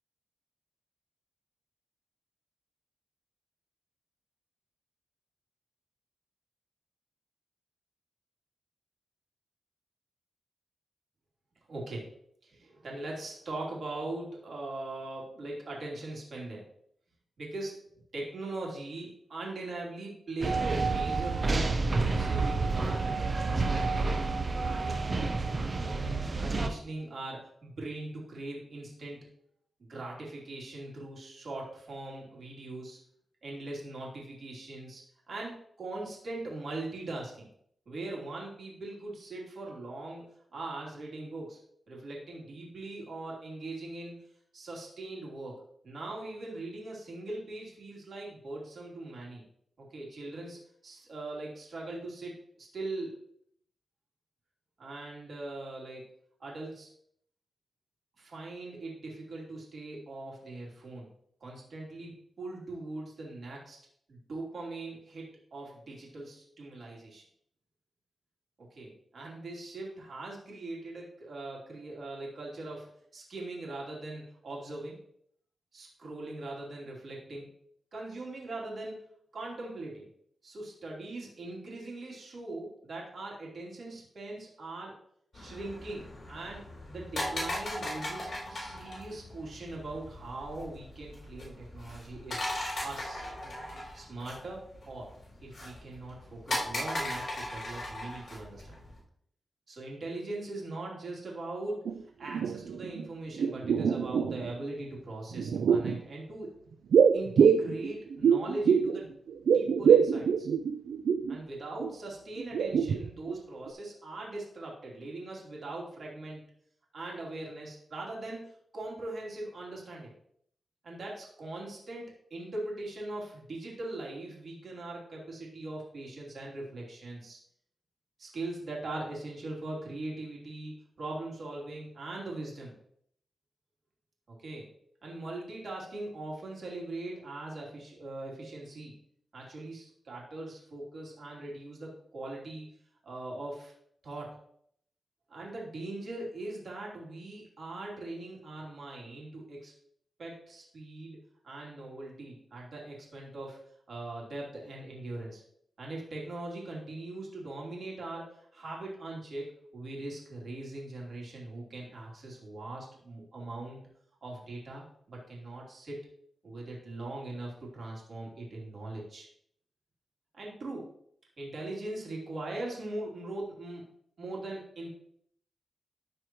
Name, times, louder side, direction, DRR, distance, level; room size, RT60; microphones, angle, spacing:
voice 1, 11.7-12.1 12.4-16.7 17.4-17.9 18.1-23.9 24.7-25.0 26.1-29.2 29.9-33.0 33.4-37.5 37.8-40.2 40.5-41.6 41.9-44.2 44.5-45.6 45.8-49.4 49.9-53.2 54.8-56.0 56.4-56.9 58.2-61.1 61.4-63.8 64.1-67.2 68.6-75.0 75.7-77.5 77.9-80.1 80.4-84.9 85.3-92.5 92.8-93.3 93.9-95.1 95.4-98.9 99.7-106.5 107.1-109.1 109.5-110.5 111.3-116.4 116.9-120.1 120.8-127.4 128.2-132.7 134.3-134.6 135.0-138.9 139.3-142.7 143.0-143.7 144.0-144.3 145.3-149.7 150.2-151.2 151.4-153.6 153.9-155.4 155.8-163.8 164.2-166.1 166.4-169.3 170.3-170.9 171.4-173.8 174.2-174.9, right 2 dB, 65° right, -3 dB, 3.1 m, -41 dB
sound 1, 20.4-26.7, right 3 dB, 40° right, 0.9 m, -29 dB
sound 2, 85.3-99.0, left 1 dB, 50° left, 3.7 m, -38 dB
sound 3, 101.9-102.0 102.2-103.1 103.4-104.5 105.3-106.0 106.9-109.0 109.3-111.4 111.8-111.9 112.4-113.4 113.7-113.8, right 7 dB, 85° right, 0.4 m, -25 dB
13.5 x 4.8 x 3.1 m, 0.68 s
cardioid pair, 80°, 0 cm